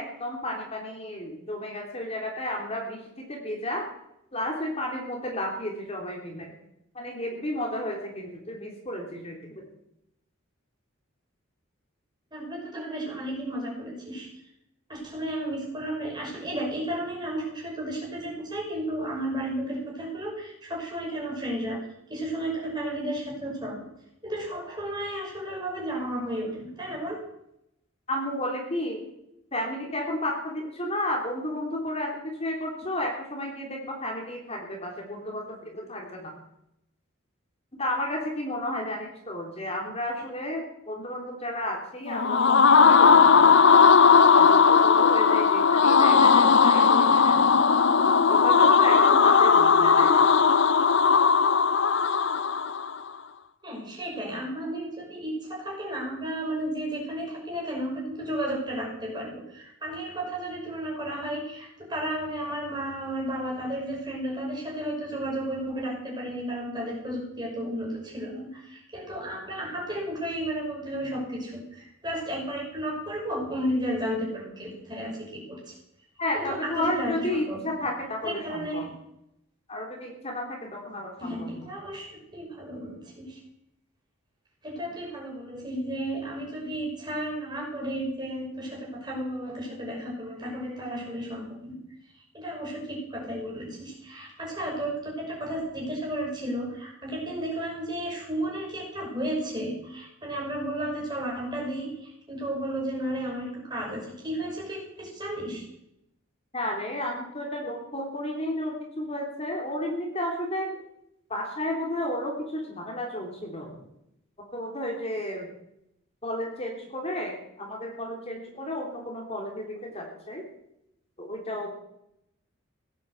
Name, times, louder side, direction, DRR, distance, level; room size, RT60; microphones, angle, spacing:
voice 1, 0.0-3.8 4.3-6.5 6.9-9.6 28.1-29.0 29.5-36.4 37.8-43.5 44.3-47.6 48.3-50.3 76.2-78.9 79.7-81.5 106.5-110.8 111.3-113.9 114.5-115.5 116.2-120.4 121.2-121.7, left 1 dB, 30° left, 0 dB, 3.4 m, -32 dB
voice 2, 12.3-14.3 14.9-21.8 22.1-23.9 24.2-27.2 46.7-46.9 53.6-75.7 76.3-77.9 78.2-78.9 81.2-83.4 84.6-91.8 92.3-105.6, right 1 dB, 20° right, -2 dB, 5.8 m, -33 dB
sound 1, 42.1-52.9, left 5 dB, 60° left, 0.6 m, -18 dB
17.0 x 9.6 x 8.0 m, 0.80 s
head